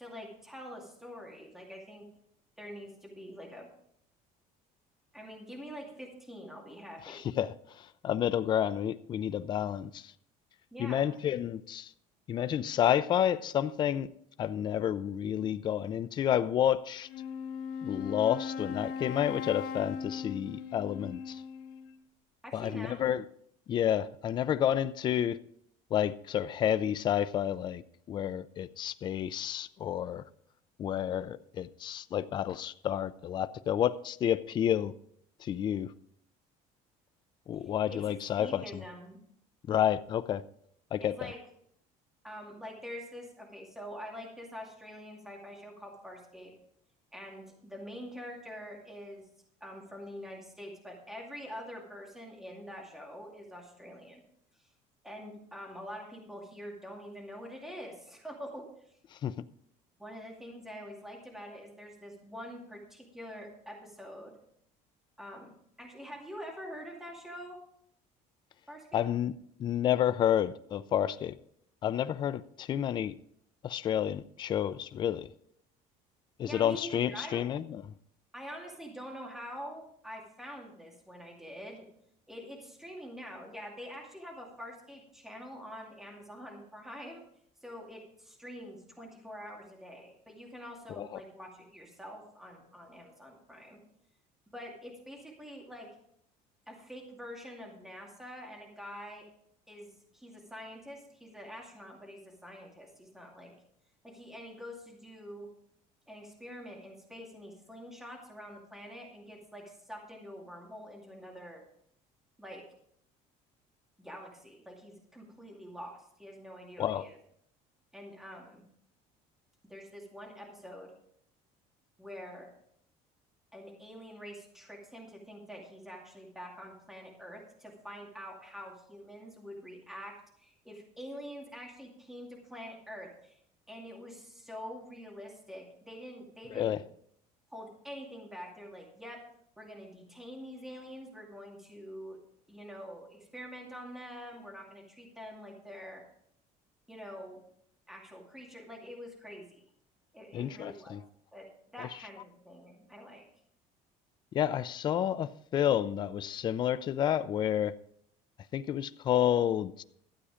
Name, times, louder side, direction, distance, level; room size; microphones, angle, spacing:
voice 1, 0.0-2.1 2.6-3.7 5.1-7.3 10.7-11.1 22.4-22.9 37.6-39.2 41.0-41.4 42.2-46.5 47.1-49.2 49.6-54.2 54.6-54.7 55.0-58.9 60.0-64.4 65.2-65.5 65.8-67.6 68.7-69.0 76.4-77.5 78.3-81.9 82.3-87.2 87.6-93.8 94.5-95.9 96.7-99.2 99.7-103.5 104.0-105.5 106.1-111.6 112.4-112.6 114.0-117.2 117.9-118.6 119.7-120.9 122.0-122.5 123.5-133.4 133.7-136.8 137.5-139.2 139.6-142.2 142.5-146.0 146.9-147.4 147.9-149.6 150.1-151.0 151.3-151.5 151.7-153.2, equal, ahead, 2.3 m, -46 dB
voice 2, 7.1-10.1 10.8-11.9 12.3-14.1 14.4-17.1 17.8-21.4 22.5-23.2 23.7-25.4 25.9-27.8 28.1-30.2 30.8-34.9 35.4-35.9 37.5-38.8 39.7-40.4 40.9-41.3 59.2-59.3 68.9-69.3 69.6-71.4 71.8-73.1 73.6-75.3 76.4-77.8 91.0-91.1 116.8-117.0 136.5-136.8 150.3-151.0 151.8-151.9 154.3-157.7 158.5-159.8, left 10 dB, 30° left, 0.4 m, -30 dB
Wind instrument woodwind instrument, 17.0-22.0, left 6 dB, 75° left, 1.1 m, -38 dB
13.0 x 8.4 x 5.0 m
cardioid pair, 160°, 15 cm